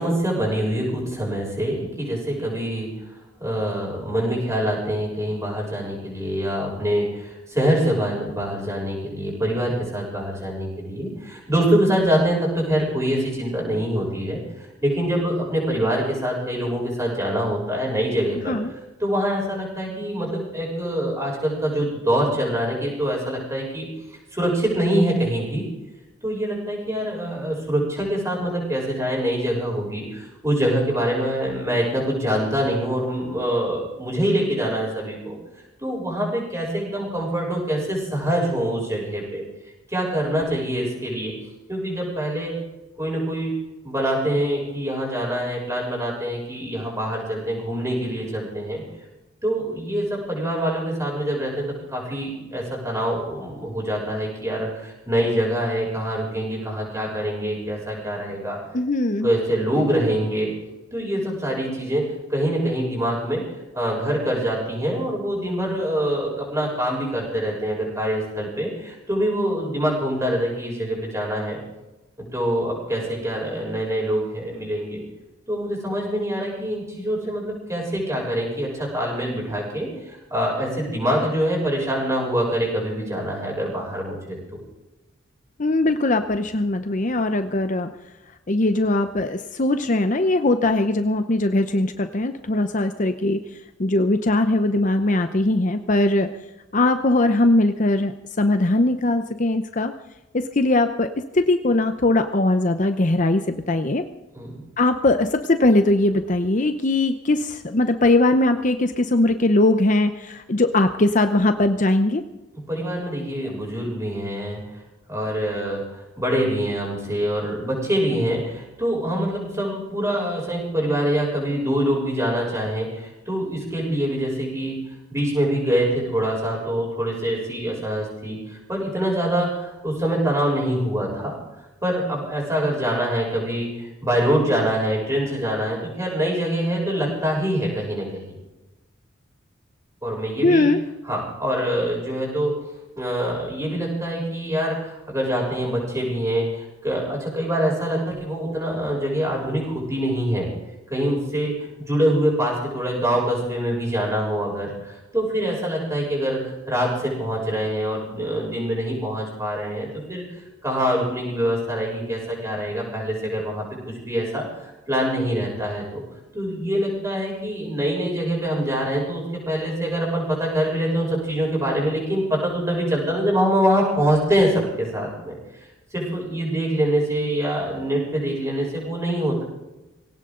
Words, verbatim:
समस्या बनी हुई है कुछ समय से कि जैसे कभी अ, मन में ख्याल आते हैं कहीं बाहर जाने के लिए या अपने शहर से बाहर बाहर जाने के लिए, परिवार के साथ बाहर जाने के लिए। दोस्तों के साथ जाते हैं तब तो ख़ैर कोई ऐसी चिंता नहीं होती है। लेकिन जब अपने परिवार के साथ, कई लोगों के साथ जाना होता है नई जगह पर, हुँ, तो वहाँ ऐसा लगता है कि मतलब एक आजकल का जो दौर चल रहा है, ये तो ऐसा लगता है कि सुरक्षित नहीं है कहीं भी। तो ये लगता है कि यार अ, सुरक्षा के साथ मतलब कैसे जाएँ, नई जगह होगी, उस जगह के बारे में मैं इतना कुछ जानता नहीं हूँ और अ, मुझे ही लेके जाना है सभी को। तो वहाँ पे कैसे एकदम कम्फ़र्ट हो, कैसे सहज हो उस जगह पे? क्या करना चाहिए इसके लिए? क्योंकि जब पहले कोई न कोई बनाते हैं कि यहाँ जाना है, प्लान बनाते हैं कि यहाँ बाहर चलते हैं, घूमने के लिए चलते हैं, तो ये सब परिवार वालों के साथ में जब रहते हैं तब काफ़ी ऐसा तनाव हो जाता है कि यार नई जगह है, कहाँ रुकेंगे, कहाँ क्या करेंगे, कैसा क्या रहेगा, हुँ। कैसे लोग रहेंगे। तो ये सब सारी चीज़ें कहीं न कहीं दिमाग में अ, घर कर जाती हैं और वो दिन भर अ, अपना काम भी करते रहते हैं अगर कार्यस्थल पे, तो भी वो दिमाग घूमता रहता है कि इस जगह पे जाना है, तो अब कैसे क्या नए-नए लोग हैं मिलेंगे। तो मुझे समझ में नहीं आ रहा है कि इन चीज़ों से मतलब कैसे क्या करें कि अच्छा तालमेल बिठा के अ, ऐसे दिमाग जो है परेशान ना हुआ करे कभी भी जाना है अगर बाहर मुझे तो। हुँ, बिल्कुल आप परेशान मत होइए। और अगर ये जो आप सोच रहे हैं ना, ये होता है कि जब हम अपनी जगह चेंज करते हैं तो थोड़ा-सा इस तरह की जो विचार हैं वो दिमाग में आते ही हैं। पर आप और हम मिलकर समाधान निकाल सकें इसका, इसके लिए आप स्थिति को ना थोड़ा और ज़्यादा गहराई से बताइए। हुँ। आप सबसे पहले तो ये बताइए कि किस मतलब परिवार में आपके किस-किस उम्र के लोग हैं जो आपके साथ वहाँ पर जाएँगे? परिवार में देखिए बुजुर्ग भी हैं और बड़े भी हैं हमसे और बच्चे भी हैं। तो हम मतलब सब पूरा संयुक्त परिवार है या कभी दो लोग भी जाना चाहें, तो इसके लिए भी जैसे कि बीच में भी गए थे थोड़ा-सा तो थोड़े-से ऐसी असहज थी, पर इतना ज़्यादा उस समय तनाव नहीं हुआ था। पर अब ऐसा अगर जाना है कभी बाय रोड जाना है, ट्रेन से जाना है, तो ख़ैर नई जगह है तो लगता ही है कहीं न कहीं। और मैं ये भी हुँ। हाँ, और जो है तो अ, ये भी लगता है कि यार अगर जाते हैं बच्चे भी हैं क अच्छा कई बार ऐसा लगता है कि वो उतना अ, जगह आधुनिक होती नहीं है। कहीं उससे जुड़े हुए पास के थोड़े गाँव कस्बे में भी जाना हो अगर, तो फिर ऐसा लगता है कि अगर रात से पहुँच रहे हैं और अ, दिन में नहीं पहुँच पा रहे हैं, तो फिर कहाँ रुकने की व्यवस्था रहेगी, कैसा क्या रहेगा, पहले से अगर वहाँ पे कुछ भी ऐसा प्लान नहीं रहता है तो। तो ये लगता है कि नई-नई जगह पे हम जा रहे हैं, तो उसके पहले से अगर अपन पता कर भी लेते हैं उन सब चीज़ों के बारे में, लेकिन पता तो तभी चलता है ना जब हम वहाँ पहुँचते हैं सबके साथ में। सिर्फ़ ये देख लेने से या नेट पे देख लेने से वो नहीं होता।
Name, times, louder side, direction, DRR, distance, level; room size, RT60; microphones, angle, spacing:
voice 1, 0.0-2.9 3.4-18.6 19.0-23.9 24.3-25.6 26.2-35.4 35.8-39.4 39.9-41.3 41.7-42.6 43.0-43.5 43.8-48.8 49.4-58.6 59.2-60.5 60.9-63.4 63.7-71.6 72.3-75.0 75.5-84.6 104.3-104.6 112.7-114.6 115.1-124.8 125.1-131.4 131.8-138.2 140.0-140.7 141.0-142.6 143.0-150.5 150.9-160.2 160.6-166.0 166.3-179.4, equal, 15° right, -2 dB, 6.7 m, -25 dB
voice 2, 58.7-59.3 85.6-87.9 88.5-93.4 93.8-96.3 96.7-98.1 98.4-99.9 100.3-101.1 101.3-104.0 104.8-112.2 140.4-140.8, left 2 dB, 40° left, 8 dB, 0.8 m, -20 dB
20.5 x 18.0 x 3.8 m, 1.0 s
head